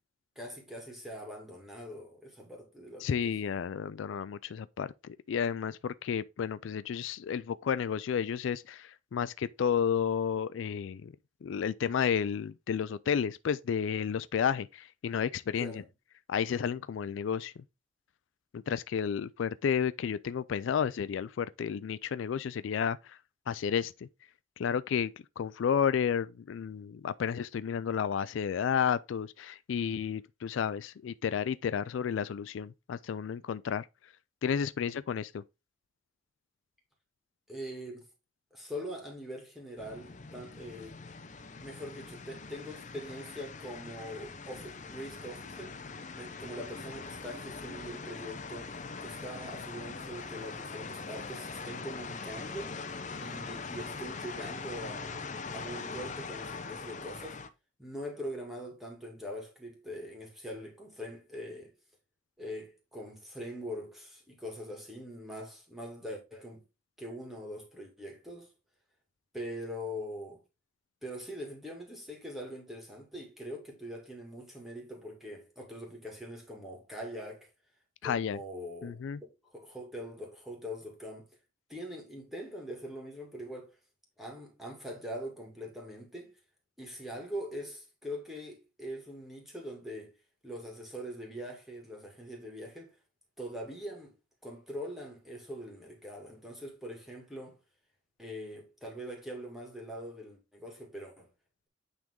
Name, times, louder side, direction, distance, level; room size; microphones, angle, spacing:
voice 1, 0.4-3.5 15.6-15.8 37.5-38.0 38.5-40.9 41.6-45.8 46.1-52.7 53.2-55.2 55.5-57.4 57.8-61.7 62.4-66.6 67.0-68.5 69.3-70.4 71.0-77.5 78.0-81.3 81.7-83.7 84.2-86.3 86.8-90.1 90.4-92.9 93.4-94.1 94.4-97.6 98.2-101.3, equal, ahead, 2.3 m, -42 dB
voice 2, 3.0-11.1 11.4-15.8 16.3-17.6 18.5-23.2 23.5-23.9 24.6-33.9 34.4-35.4 78.0-78.4 78.8-79.2, left 7 dB, 75° left, 0.3 m, -32 dB
sound 1, 39.8-57.5, left 4 dB, 40° left, 0.6 m, -42 dB
9.0 x 3.6 x 3.7 m
head